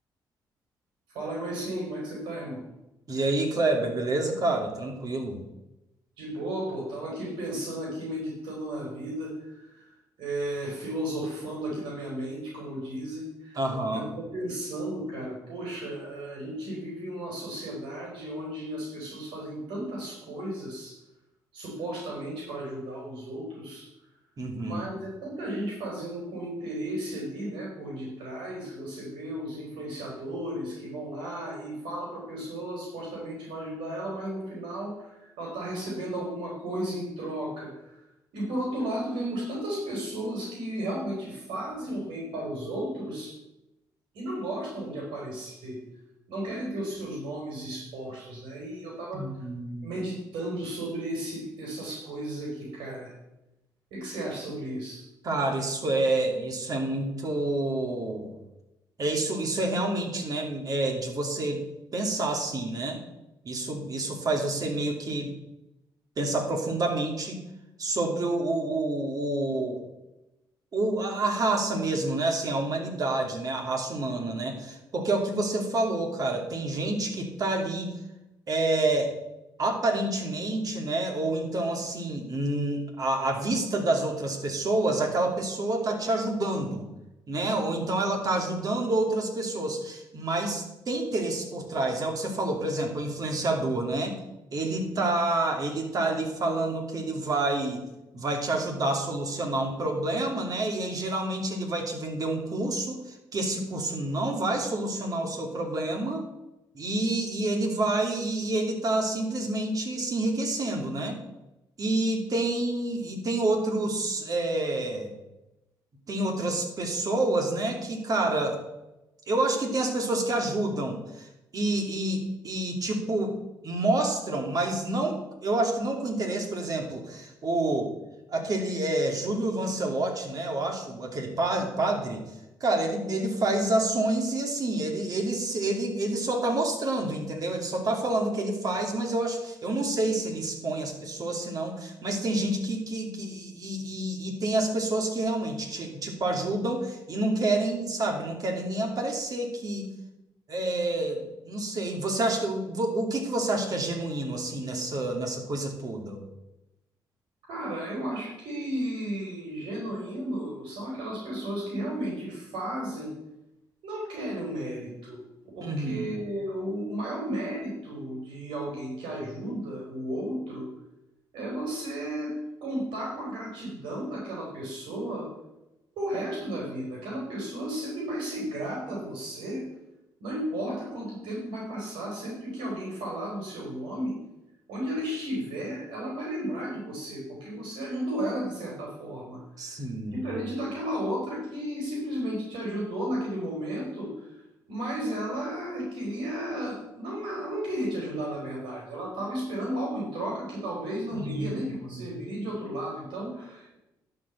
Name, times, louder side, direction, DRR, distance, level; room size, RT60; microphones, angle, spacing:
voice 1, 1.1-2.6 6.2-13.6 13.9-21.0 21.5-23.9 24.6-38.0 38.3-43.4 44.1-45.8 46.3-49.3 49.8-53.1 53.9-55.1 157.5-163.1 163.8-165.2 165.6-170.7 171.3-172.3 172.6-175.3 176.0-179.7 180.2-184.2 184.7-194.4 194.7-203.8, right 1 dB, 90° right, -2 dB, 3.8 m, -34 dB
voice 2, 3.1-5.4 13.5-14.1 24.4-24.9 49.1-49.9 55.2-58.3 59.0-61.6 61.9-63.0 63.4-65.3 66.2-67.4 67.8-69.9 70.7-77.9 78.5-79.1 79.6-86.9 87.3-94.2 94.5-97.8 98.1-106.3 106.7-111.2 111.8-115.1 116.1-118.6 119.3-123.4 123.6-127.9 128.3-132.2 132.6-149.9 150.5-156.2 165.6-166.1 189.6-190.3 201.1-201.6 201.9-202.0, right 2 dB, 50° right, 3 dB, 2.6 m, -28 dB
11.5 x 5.3 x 8.1 m, 0.95 s
cardioid pair, 80°, 8 cm